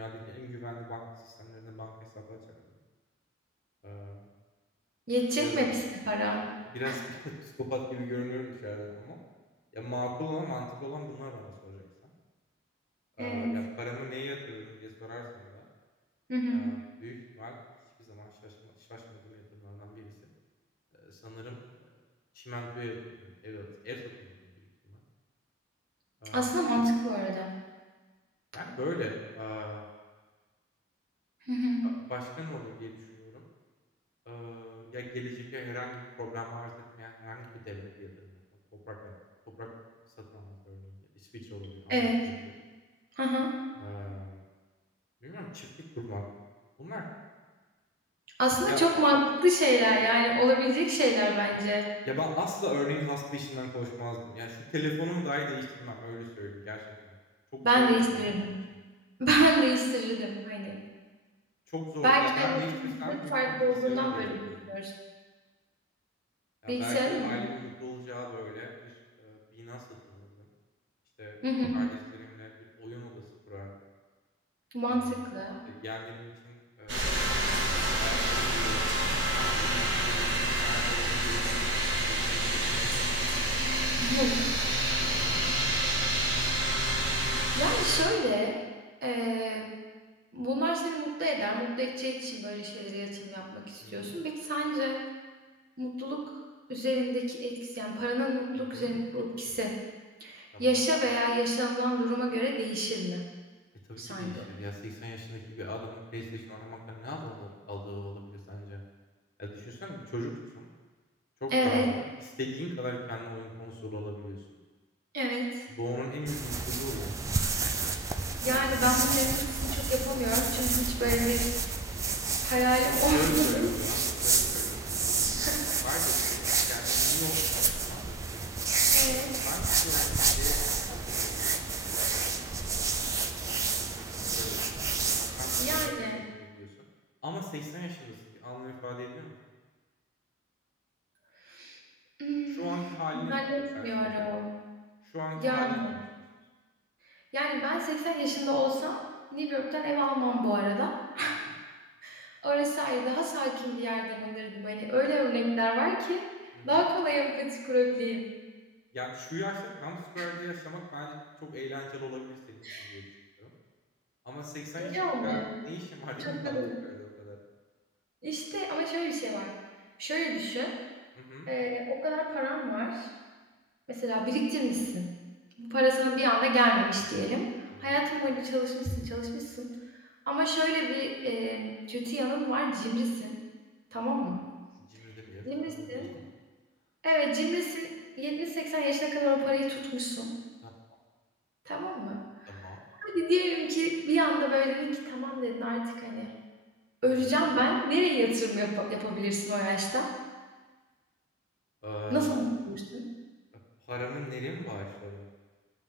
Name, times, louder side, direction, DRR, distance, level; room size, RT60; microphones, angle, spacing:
voice 1, 0.0-2.4 3.8-4.3 5.4-5.5 6.7-9.2 9.7-12.1 13.2-15.6 16.5-17.6 18.0-20.1 21.0-21.6 22.3-22.9 23.2-24.3 24.9-25.0 26.2-26.5 28.5-29.8 31.8-33.4 34.3-38.4 38.9-39.2 39.6-39.7 40.3-40.9 41.5-42.0 43.8-44.4 45.2-45.7 45.9-46.2 46.8-47.0 48.7-48.8 52.0-57.1 57.5-58.2 61.7-64.6 66.6-68.9 69.2-70.5 71.2-71.4 71.7-71.9 72.1-73.1 73.5-73.7 74.9-75.2 75.6-77.4 78.0-78.8 79.3-83.7 84.9-85.5 93.8-94.2 98.7-98.9 100.5-100.8 103.9-108.8 109.4-110.7 111.4-114.4 115.7-117.1 118.7-118.9 122.8-124.0 124.2-124.8 125.8-128.2 129.1-130.6 130.9-131.6 134.4-134.8 135.4-136.7 137.2-139.4 142.5-143.4 143.7-144.1 145.0-146.0 151.3-151.5 156.5-156.8 158.9-161.1 161.4-163.0 163.4-163.5 164.2-165.0 165.2-167.4 171.1-171.5 177.7-178.0 184.9-186.3 190.6-190.7 192.5-192.8 197.1-197.3 201.8-202.4 203.9-205.3, left 1 dB, 55° left, 0 dB, 1.4 m, -39 dB
voice 2, 5.1-5.7 6.0-6.5 6.8-7.0 13.2-13.6 16.3-16.7 26.3-27.6 31.5-31.9 41.9-42.2 43.2-43.6 48.4-51.9 57.6-58.5 59.2-60.8 62.0-64.9 66.7-67.4 71.4-71.8 74.7-75.6 84.0-84.4 87.5-88.6 89.0-89.7 90.3-95.0 95.8-96.2 96.7-99.7 100.2-103.2 104.0-104.5 111.5-111.9 115.1-115.5 118.4-121.5 122.4-123.8 125.3-125.6 128.9-129.3 135.6-136.2 141.5-141.8 142.2-142.7 143.1-144.5 145.4-146.0 147.3-149.0 149.3-151.4 152.0-156.2 156.6-158.3 160.2-160.3 162.6-163.0 164.8-165.5 166.2-166.7 168.2-169.5 170.0-170.8 171.5-173.1 173.9-175.1 175.6-179.7 180.3-183.4 183.9-184.5 185.5-186.1 187.0-187.9 188.2-190.3 191.7-192.7 193.0-196.3 197.0-200.1 202.1-203.1, equal, 55° right, -1 dB, 1.6 m, -29 dB
sound 1, 76.9-88.0, right 1 dB, 80° right, 1.8 m, -28 dB
sound 2, 116.3-135.9, right 4 dB, 15° right, 0.3 m, -29 dB
13.0 x 6.5 x 3.7 m, 1.3 s
head